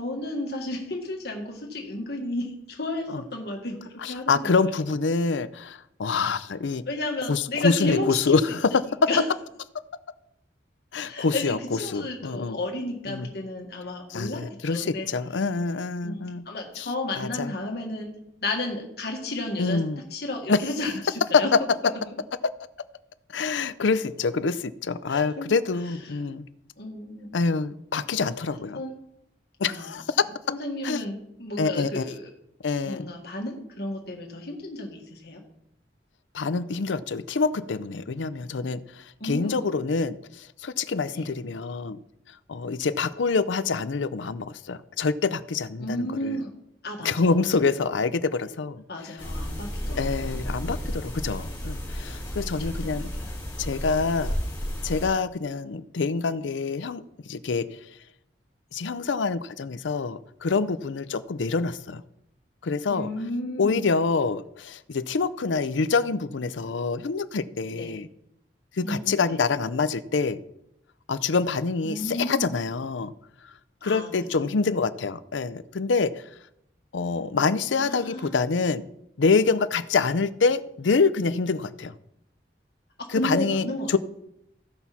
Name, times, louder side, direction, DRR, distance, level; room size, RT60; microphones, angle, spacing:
voice 1, 0.0-4.4 6.0-6.4 6.9-9.2 11.0-15.1 16.0-18.1 18.4-19.8 20.1-21.5 25.1-25.5 26.1-26.3 26.8-27.3 28.2-28.3 28.7-28.9 29.6-30.0 30.5-32.3 32.9-35.4 39.2-39.7 41.1-41.3 45.8-46.5 46.8-47.3 48.9-50.3 52.4-53.3 62.9-64.0 67.7-68.0 68.8-69.4 71.8-72.5 73.8-74.5 77.8-78.4 83.0-83.9, left 2 dB, 60° left, 1 dB, 1.8 m, -33 dB
voice 2, 4.0-6.8 7.3-8.4 10.9-12.6 13.1-13.3 14.1-16.4 16.8-16.9 17.1-17.5 19.6-20.0 20.5-20.6 21.3-21.4 23.3-24.6 24.8-26.4 27.3-28.8 29.6-30.2 30.8-31.0 31.6-32.1 32.6-33.1 36.3-42.0 42.5-46.4 47.0-48.8 50.0-53.1 53.6-54.3 54.8-57.7 58.7-62.0 62.6-63.1 63.6-68.1 68.8-70.4 71.1-73.1 73.8-76.2 76.9-78.8 79.2-81.9 83.1-84.0, left 4 dB, 85° left, 14 dB, 0.6 m, -26 dB
sound 1, 49.2-55.1, equal, 15° left, 4.1 m, -32 dB
16.0 x 5.8 x 4.2 m, 0.78 s
head